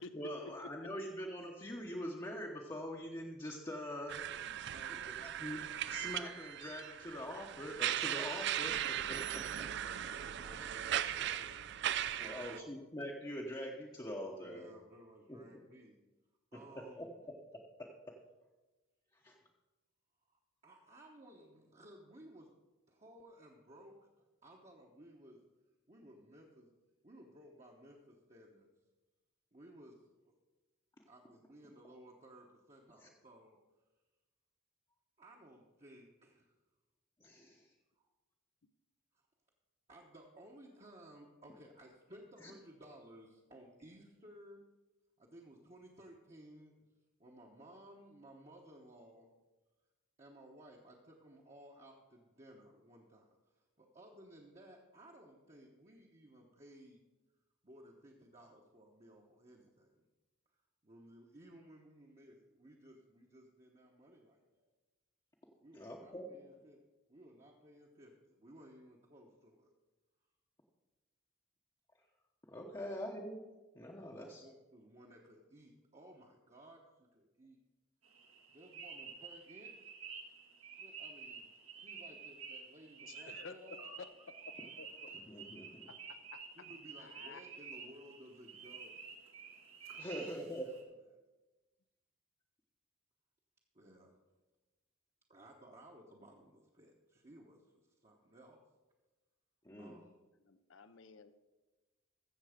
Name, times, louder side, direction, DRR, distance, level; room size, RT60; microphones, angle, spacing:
voice 1, 0.1-4.2 4.6-4.7 5.2-9.7 12.2-14.7 15.3-15.4 16.7-17.1 17.8-18.1 19.1-19.4 33.0-33.1 37.2-37.7 42.4-42.5 65.7-66.3 72.5-74.4 85.1-85.9 90.0-90.7 99.6-100.0, equal, 20° left, -3 dB, 0.9 m, -44 dB
sound 1, 4.1-12.6, right 11 dB, 55° right, 0.4 m, -38 dB
voice 2, 4.7-5.4 9.1-9.6 10.0-11.7 12.2-12.8 14.0-16.0 16.5-17.2 20.3-22.5 22.9-23.9 24.4-25.4 25.9-26.7 27.0-28.7 29.5-30.3 31.1-33.6 35.2-36.5 38.0-38.1 39.1-39.2 39.9-44.6 45.2-46.7 47.2-49.3 50.2-57.0 57.6-60.0 60.8-64.7 65.6-66.8 67.1-69.7 72.6-72.8 74.0-77.6 78.5-79.9 80.8-83.8 86.5-89.0 89.9-90.8 93.7-94.2 95.3-98.6 99.8-100.2, right 1 dB, 30° right, -2 dB, 1.1 m, -58 dB
sound 2, 78.0-90.8, right 5 dB, 85° right, 2.0 m, -51 dB
voice 3, 83.1-84.1 84.4-85.1 85.9-86.0 86.3-86.4 87.0-87.4 100.4-101.4, left 4 dB, 65° left, 12 dB, 0.7 m, -52 dB
15.0 x 7.1 x 5.0 m, 1.2 s
head